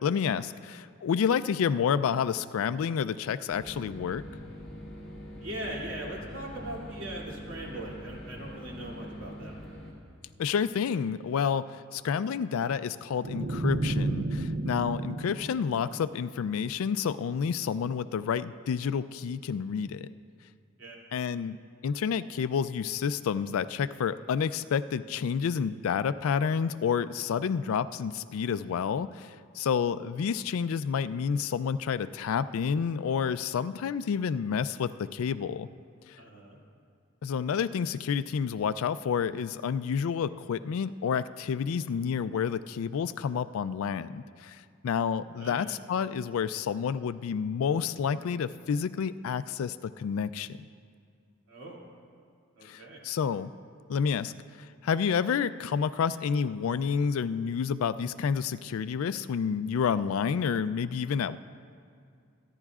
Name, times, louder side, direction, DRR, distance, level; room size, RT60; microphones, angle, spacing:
voice 1, 0.0-4.2 10.4-20.1 21.1-21.6 21.8-35.7 36.1-36.2 37.2-50.5 52.6-53.5 53.9-54.3 54.6-61.4, left 7 dB, 80° left, 13 dB, 0.3 m, -29 dB
sound 1, 3.5-9.9, equal, ahead, 2.8 m, -43 dB
voice 2, 5.4-9.6 20.8-21.0 36.2-36.6 45.3-45.7 51.5-51.8 52.6-53.0, right 1 dB, 70° right, -3 dB, 2.5 m, -40 dB
sound 2, 13.2-16.5, right 2 dB, 40° right, 0.5 m, -32 dB
27.5 x 10.0 x 2.4 m, 2.3 s
head